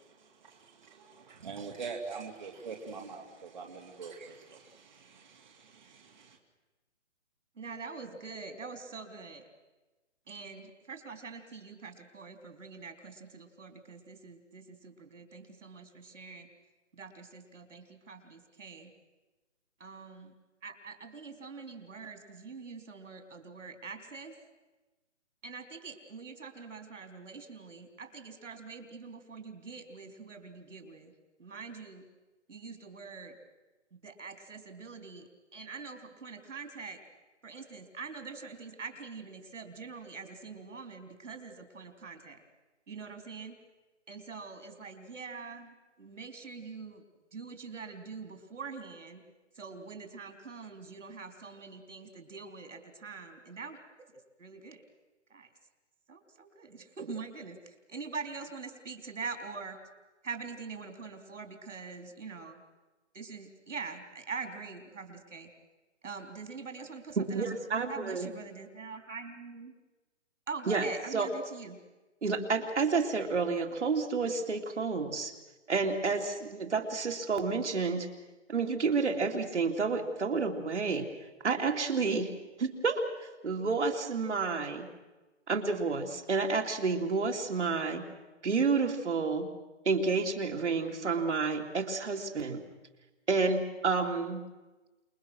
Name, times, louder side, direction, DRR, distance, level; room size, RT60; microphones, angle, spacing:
voice 1, 0.4-6.4, right 5 dB, 40° right, 0 dB, 2.8 m, -44 dB
voice 2, 7.6-9.4 10.3-16.5 16.9-18.9 19.8-20.3 20.6-24.3 25.4-31.1 31.4-32.1 32.5-33.4 33.9-37.0 37.4-42.4 42.9-43.6 44.1-47.0 47.3-49.2 49.5-54.1 54.4-54.8 55.3-55.5 56.1-59.8 60.2-62.6 63.1-65.5 66.0-67.5 67.7-69.7 70.5-71.8, right 4 dB, 90° right, 6 dB, 4.0 m, -44 dB
voice 3, 67.2-68.3 70.7-70.8 71.1-71.3 72.2-75.3 75.7-78.1 78.5-81.1 81.4-82.3 82.6-83.0 83.4-84.9 85.5-88.0 88.4-89.5 89.8-92.6 93.3-94.4, right 4 dB, 70° right, 3 dB, 3.3 m, -30 dB
28.0 x 22.0 x 6.4 m, 1.2 s
hypercardioid pair, 180°, 36 cm